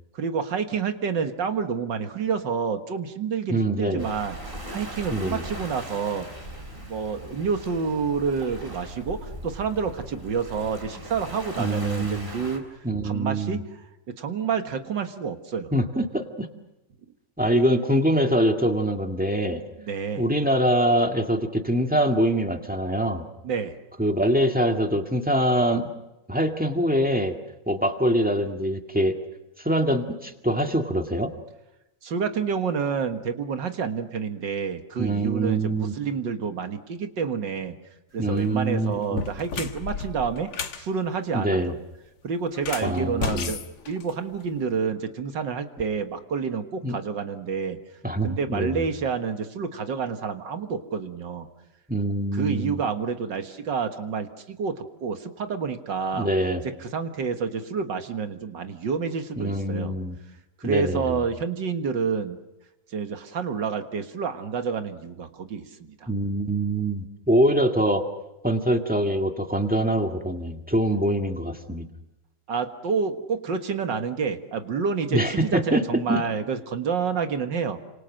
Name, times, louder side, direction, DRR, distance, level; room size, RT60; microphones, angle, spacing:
voice 1, 0.1-4.4 4.7-6.3 6.8-12.6 13.0-13.6 14.1-15.7 19.9-20.2 23.4-23.8 32.0-37.7 38.1-41.7 42.2-43.6 43.9-47.8 48.2-51.5 52.3-56.3 56.8-60.0 60.6-62.4 62.9-66.1 72.5-77.8, right 6 dB, 75° right, 7 dB, 2.3 m, -28 dB
voice 2, 3.5-4.1 5.1-5.4 11.6-12.3 12.8-13.6 15.7-16.5 17.4-19.6 20.2-23.2 24.0-25.9 26.3-27.4 27.7-29.2 29.6-31.3 35.0-35.9 38.2-39.2 41.3-41.7 42.8-43.5 46.8-47.0 48.0-48.9 51.9-52.8 56.1-56.6 59.4-60.2 60.6-61.2 66.1-68.0 68.4-71.9 75.1-76.2, right 1 dB, 5° right, 4 dB, 1.9 m, -24 dB
Waves surf, 4.0-12.6, right 1 dB, 25° right, 4.1 m, -39 dB
sound 1, 38.2-38.5 39.0-40.8 42.5-44.6, left 6 dB, 80° left, 2.1 m, -33 dB
29.5 x 26.5 x 6.5 m, 0.96 s
omnidirectional pair, 2.0 m